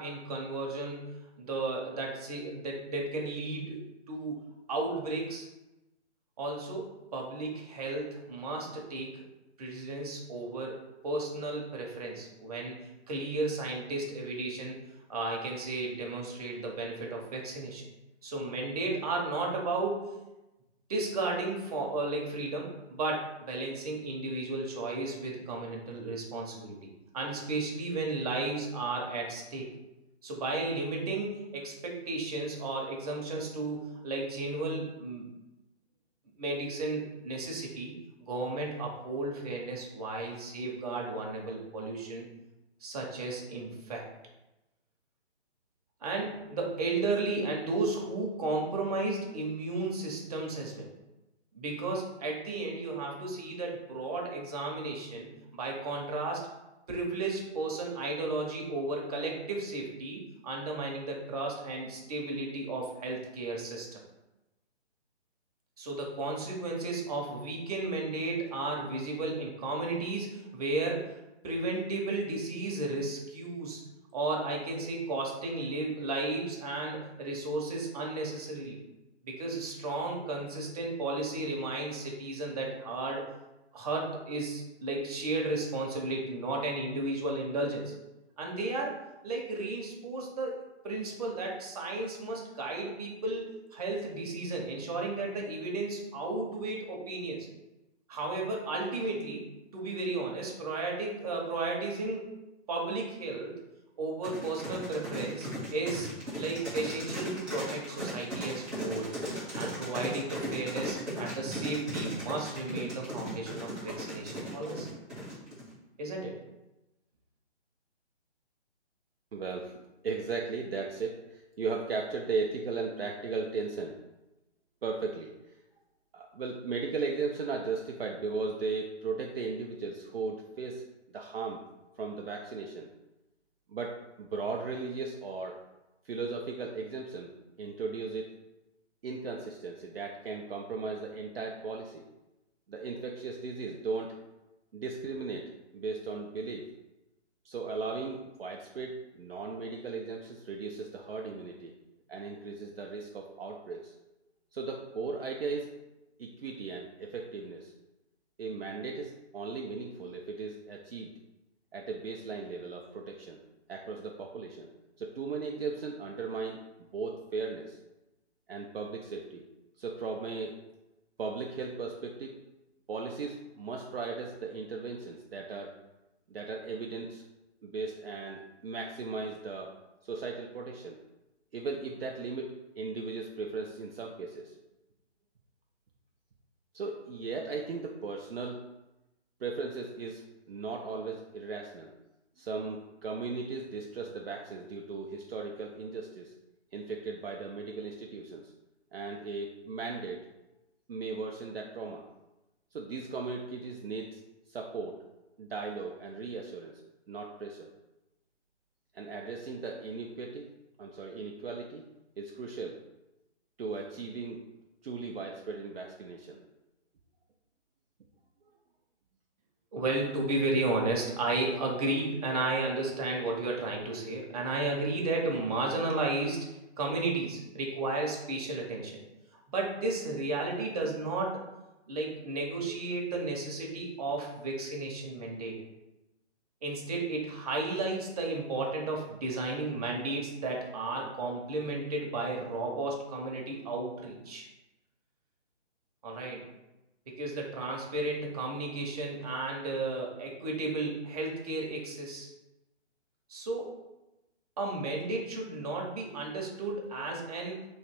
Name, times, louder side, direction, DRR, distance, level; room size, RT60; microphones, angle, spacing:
voice 1, 0.0-3.8 4.1-4.4 4.7-5.5 6.4-9.2 9.6-12.8 13.1-17.8 18.2-20.1 20.9-26.8 27.1-29.7 30.2-35.3 36.4-37.9 38.2-42.3 42.8-44.0 46.0-50.9 51.5-56.5 56.9-64.0 65.8-71.1 71.4-73.8 74.1-78.8 79.2-83.2 83.7-87.9 88.4-89.0 89.2-97.5 98.1-99.5 99.7-102.2 102.7-103.5 104.0-106.1 106.4-109.1 109.6-114.9 116.0-116.4 219.7-226.5 226.8-229.0 229.5-231.4 231.9-235.6 236.6-244.5 246.0-246.4 247.1-252.3 253.3-253.7 254.6-257.6, right 2 dB, 35° right, -1 dB, 0.8 m, -34 dB
sound 1, 104.2-115.7, equal, ahead, 0.7 m, -37 dB
voice 2, 119.3-123.9 124.8-125.4 126.1-130.8 131.1-131.6 132.0-132.9 133.7-135.6 136.0-138.3 139.0-142.0 142.7-144.1 144.7-145.4 145.7-146.6 147.4-151.7 152.1-153.9 154.5-155.7 156.2-157.7 158.4-161.1 161.7-163.4 163.7-164.7 165.0-166.6 166.9-167.8 168.5-169.4 169.8-170.5 171.2-172.3 172.9-175.7 176.3-177.2 177.6-179.7 180.0-181.0 181.5-184.5 186.7-188.6 189.4-191.9 192.4-196.3 196.7-198.5 198.9-200.2 200.9-202.0 202.7-204.2 204.5-205.0 205.4-206.7 207.1-207.7 208.9-210.5 210.8-211.8 212.2-212.8 213.6-214.4 214.8-216.4, right 4 dB, 55° right, 0 dB, 0.5 m, -37 dB
3.2 x 2.8 x 4.4 m, 0.98 s
figure-of-eight pair, 145°, 35 cm